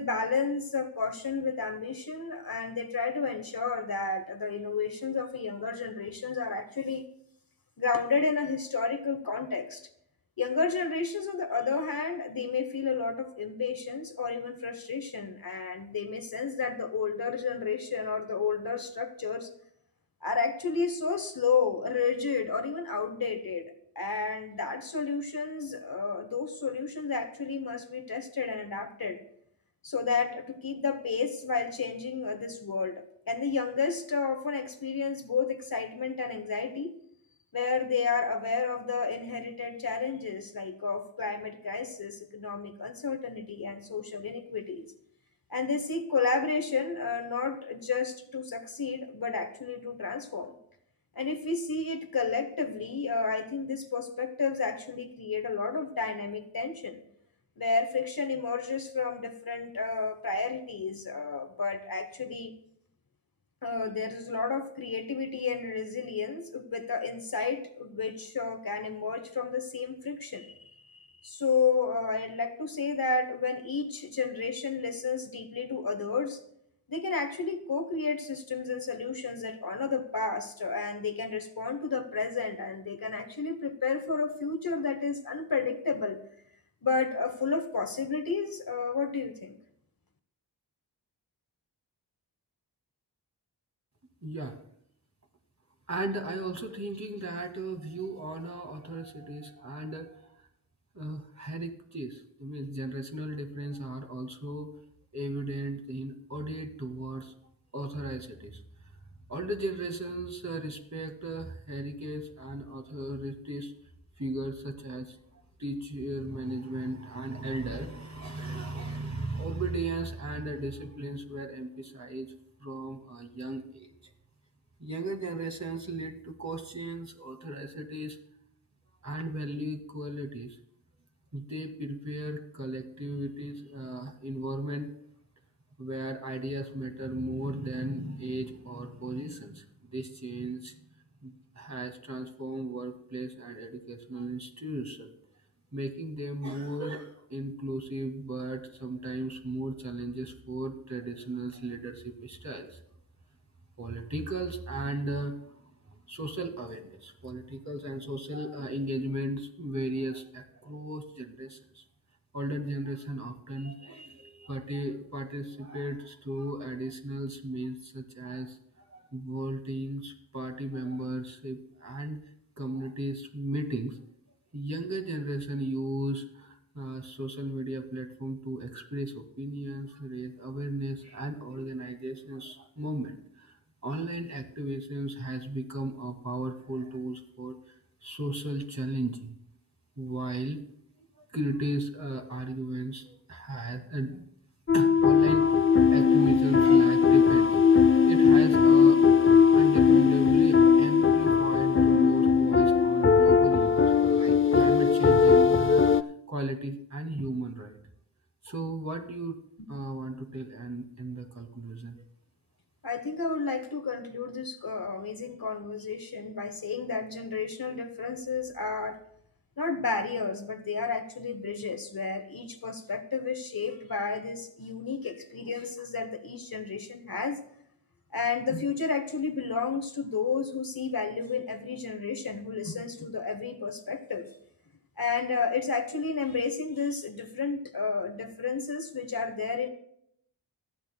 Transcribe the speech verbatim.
balance uh, caution with ambition, and they try to ensure that the innovations of younger generations are actually grounded in a historical context. Younger generations, on the other hand, they may feel a lot of impatience or even frustration, and they may sense that the older generation or the older structures are actually so slow, rigid, or even outdated. And that solutions, uh, those solutions actually must be tested and adapted so that to keep the pace while changing uh, this world. And the youngest uh, often experience both excitement and anxiety, where they are aware of the inherited challenges like of climate crisis, economic uncertainty, and social inequities. And they seek collaboration uh, not just to succeed but actually to transform. And if we see it collectively, uh, I think these perspectives actually create a lot of dynamic tension where friction emerges from different uh, priorities, uh, but actually uh, there is a lot of creativity and resilience with the insight which uh, can emerge from the same friction. So, uh, I'd like to say that when each generation listens deeply to others, they can actually co create systems and solutions that honor the past, uh, and they can respond to the present, and they can actually prepare for a future that is unpredictable but uh, full of possibilities. Uh, what do you think? Yeah, and I also thinking that uh, view on uh, authorities and uh, heritages, I mean generational difference are also evident in audit towards authorities. Older generations uh, respect uh, heritage and authorities figures such as teacher, management, and elder. Obedience and disciplines were emphasized from a young age. Younger generations lead to questions, authorities, and value equalities. They prepare collectivities uh, environment where ideas matter more than age or positions. This change has transformed workplace and educational institutions, making them more inclusive but sometimes more challenges for traditional leadership styles. Politicals and uh, social awareness. Politicals and social uh, engagements varies across generations. Older generation often parti- participates through additional means such as voting, party membership, and communities meetings. Younger generation use uh, social media platform to express opinions, raise awareness, and organizations movement. Online activism has become a powerful tool for social challenging, while critics' uh, arguments has an online activism lack depends. It has uh, undeniably amplified the voice on global issues like climate change, gender equality, and human rights. So, what do you uh, want to tell and in the conclusion? I think I would like to conclude this uh, amazing conversation by saying that generational differences are not barriers, but they are actually bridges where each perspective is shaped by these unique experiences that the each generation has. And the future actually belongs to those who see value in every generation, who listens to the every perspective. And uh, it's actually in embracing these different uh, differences which are there in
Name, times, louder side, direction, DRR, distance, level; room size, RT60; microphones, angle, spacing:
voice 1, 0.0-7.0 7.8-9.8 10.4-19.5 20.2-29.2 29.8-36.9 37.5-44.9 45.5-50.5 51.2-57.0 57.6-62.5 63.6-70.5 70.9-76.4 76.9-86.2 86.8-89.6 212.8-219.0 219.6-227.4 228.1-234.3 235.0-239.7, left 5 dB, 55° left, 7 dB, 1.0 m, -31 dB
voice 2, 94.2-94.6 95.9-100.1 100.9-104.7 105.1-107.3 107.7-108.6 109.3-113.7 114.2-115.2 115.6-122.3 122.6-123.9 124.8-128.2 129.0-130.6 131.3-134.9 135.8-139.6 139.9-140.7 141.2-145.1 145.7-152.8 153.8-155.6 156.1-161.8 162.3-172.2 172.6-174.0 174.5-183.6 183.8-187.6 188.0-189.3 190.0-190.6 191.0-194.2 194.7-197.8 198.0-199.1 199.5-207.8 208.4-209.4 209.7-212.0, right 1 dB, 40° right, 4 dB, 1.8 m, -35 dB
sound 1, 194.7-206.0, left 6 dB, 30° left, 0.4 m, -20 dB
26.5 x 8.9 x 2.2 m, 0.68 s
wide cardioid pair, 60°, 43 cm